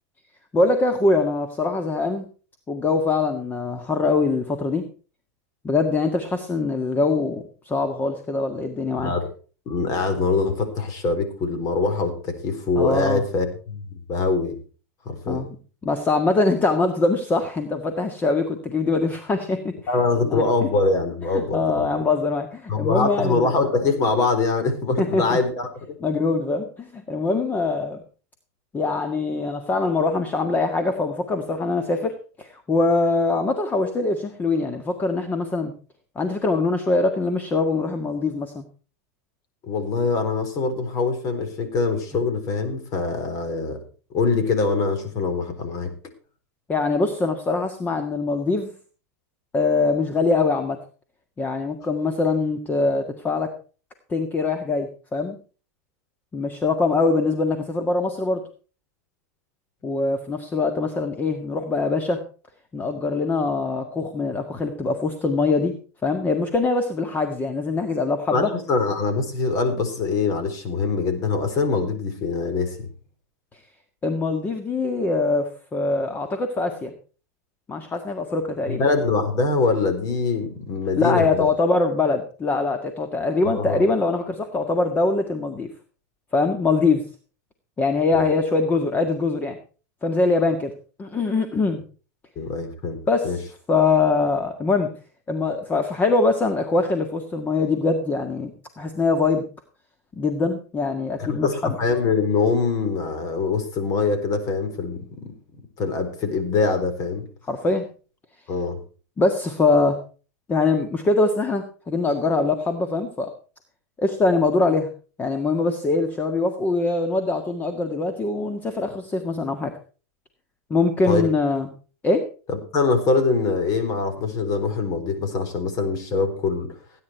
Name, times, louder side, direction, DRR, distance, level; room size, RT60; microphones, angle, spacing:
voice 1, 0.5-2.3 2.7-4.8 5.6-9.1 12.8-13.2 15.3-15.6 15.8-19.8 20.2-20.7 21.5-23.5 25.0-25.4 26.0-28.0 28.7-35.7 36.2-38.6 46.7-48.7 49.5-50.8 51.4-53.5 54.1-55.4 56.3-58.4 59.8-62.2 62.7-65.7 66.0-68.5 74.0-76.9 77.7-78.8 80.9-85.7 86.3-87.1 87.8-89.6 90.0-90.7 91.0-91.8 93.1-93.4 93.7-94.9 95.3-98.5 98.8-99.5 100.1-101.8 107.5-107.9 109.2-110.0 110.5-113.3 114.0-114.9 115.2-119.7 120.7-121.7 122.0-122.3, left 3 dB, 20° left, 7 dB, 1.8 m, -23 dB
voice 2, 9.0-9.3 9.7-14.6 15.1-15.4 19.9-21.9 22.7-26.0 39.6-43.8 44.1-45.9 68.3-72.9 78.7-81.5 83.4-83.8 92.4-93.4 101.3-107.3 108.5-108.8 121.1-121.2 122.5-126.8, left 4 dB, 40° left, 8 dB, 4.2 m, -23 dB
16.5 x 9.8 x 4.6 m, 0.37 s
hypercardioid pair, 115°, 8 cm